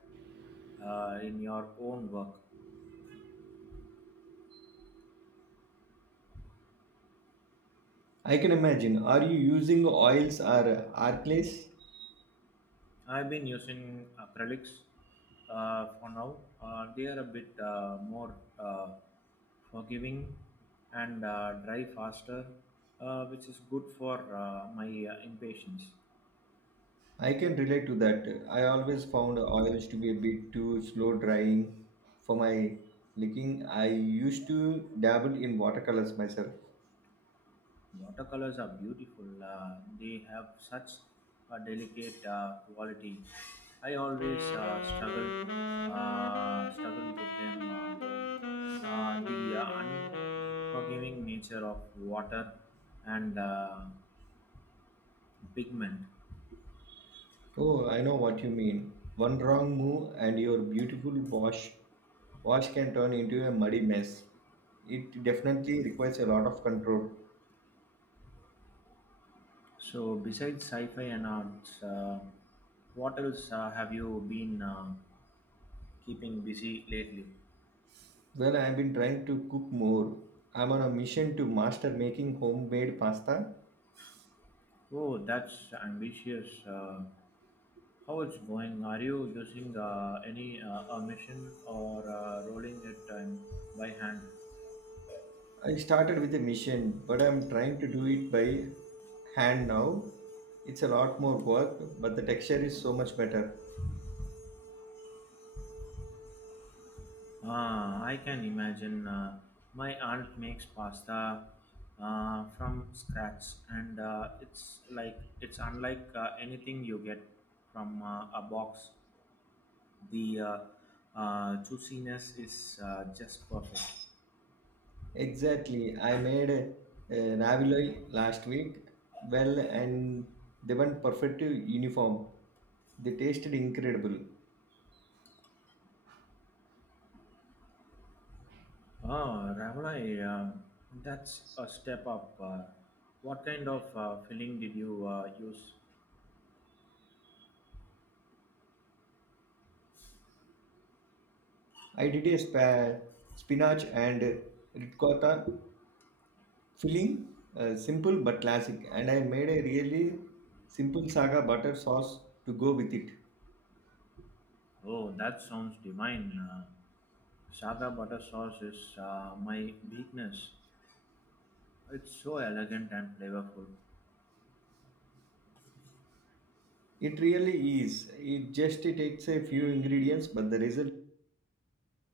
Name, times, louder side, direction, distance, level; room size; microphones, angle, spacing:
voice 1, 0.1-1.1 2.6-3.9 8.2-11.6 11.9-12.1 27.2-31.7 32.3-32.8 33.2-36.5 45.7-45.8 48.7-48.8 57.0-57.2 57.6-58.9 59.2-61.7 62.4-64.2 64.9-67.1 78.3-80.2 80.5-83.5 95.6-98.7 99.3-100.0 100.7-103.5 124.0-124.1 125.1-126.7 127.1-128.8 129.2-130.3 130.6-132.2 133.0-134.2 141.5-141.6 151.9-153.0 153.5-154.4 154.7-155.5 156.8-157.2 157.5-160.2 160.8-162.2 162.5-163.1 177.0-180.9, right 4 dB, 50° right, 0.4 m, -30 dB
voice 2, 0.8-2.3 13.1-14.8 15.5-18.3 18.6-18.9 19.7-20.3 20.9-22.5 23.0-25.9 27.8-27.9 37.9-40.4 40.7-41.0 41.5-45.3 45.9-48.2 48.8-50.1 50.7-52.5 53.1-53.9 55.6-56.0 69.8-72.2 73.0-74.9 76.1-77.3 84.0-84.1 84.9-87.1 88.1-93.4 93.7-94.2 95.1-95.2 103.8-103.9 107.4-109.3 109.7-111.4 112.0-112.8 113.1-114.3 114.5-115.1 115.6-117.2 117.7-118.9 120.1-120.6 121.1-124.0 126.1-126.3 129.1-129.2 139.0-140.6 140.9-142.7 143.2-145.5 151.8-151.9 160.0-160.1 164.8-166.7 167.6-170.5 171.9-173.7, equal, 10° left, 0.5 m, -39 dB
Wind instrument woodwind instrument, 44.1-51.3, left 4 dB, 70° left, 0.8 m, -37 dB
sound 1, 90.8-108.4, right 1 dB, 30° left, 0.9 m, -52 dB
9.2 x 8.1 x 2.6 m
head